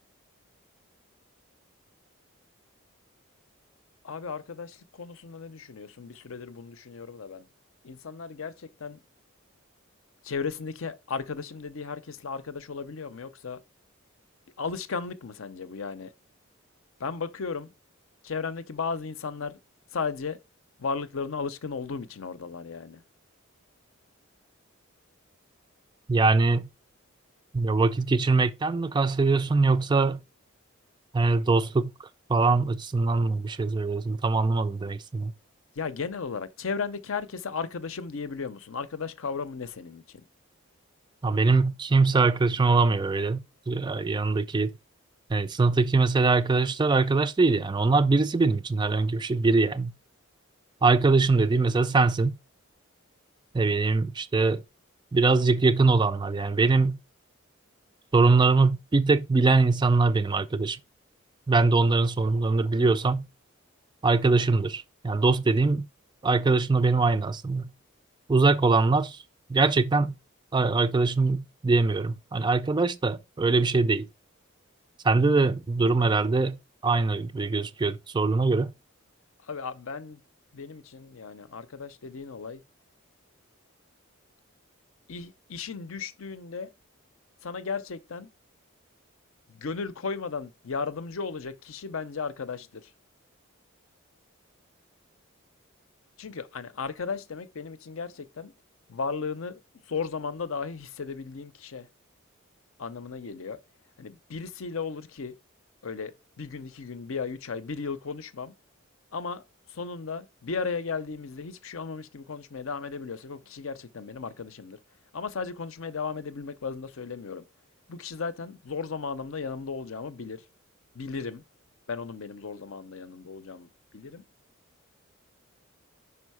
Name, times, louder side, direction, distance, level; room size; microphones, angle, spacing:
voice 1, 4.0-7.5 7.8-9.0 10.2-13.6 14.6-16.1 17.0-17.7 18.2-19.6 19.9-20.4 20.8-23.0 35.8-40.2 79.5-80.2 80.5-82.6 85.1-86.7 87.4-88.3 89.5-92.9 96.2-98.5 98.9-99.6 99.9-101.9 102.8-103.6 104.0-105.3 105.8-108.5 109.1-109.4 109.7-114.8 115.1-117.4 117.9-120.4 120.9-121.4 121.9-124.2, left 5 dB, 70° left, 0.6 m, -35 dB
voice 2, 26.1-26.7 27.5-30.2 31.1-31.9 32.3-35.3 41.2-44.7 45.3-49.9 50.8-52.4 53.5-54.6 55.1-57.0 58.1-60.8 61.5-63.2 64.0-65.8 66.2-67.6 68.3-69.2 69.5-70.2 70.5-74.1 75.0-76.6 76.8-78.7, right 3 dB, 20° right, 0.3 m, -22 dB
5.5 x 4.9 x 4.7 m
head